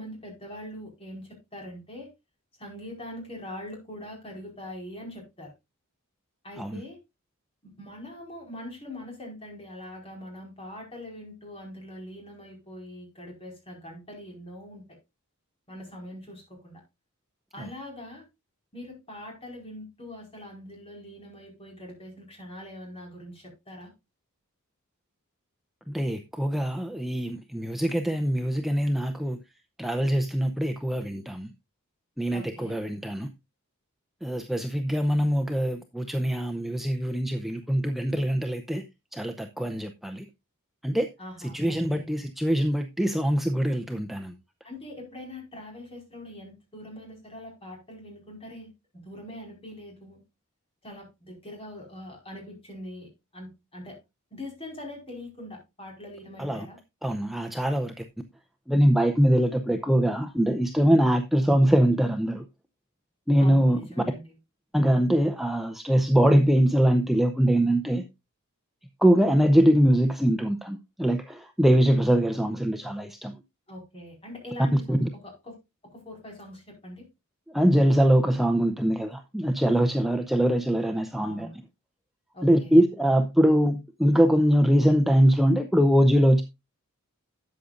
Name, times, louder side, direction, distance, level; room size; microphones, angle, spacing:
voice 1, 0.0-2.1 2.6-5.5 6.4-7.0 7.6-14.8 15.7-16.8 17.5-18.2 18.7-23.9 32.3-32.8 41.2-42.1 44.6-50.2 50.8-54.0 54.3-56.8 63.4-64.3 73.7-75.5 75.9-77.0 81.2-81.5 82.3-82.8, left 1 dB, 25° left, 4.9 m, -42 dB
voice 2, 25.9-29.4 29.8-31.5 32.2-33.3 34.2-38.8 39.1-40.3 40.8-41.1 41.5-44.3 56.4-56.7 57.0-58.0 58.7-62.4 63.3-63.8 64.7-68.0 69.0-73.3 74.9-75.1 77.5-81.5 82.4-86.4, equal, ahead, 0.6 m, -23 dB
13.0 x 8.5 x 2.5 m
head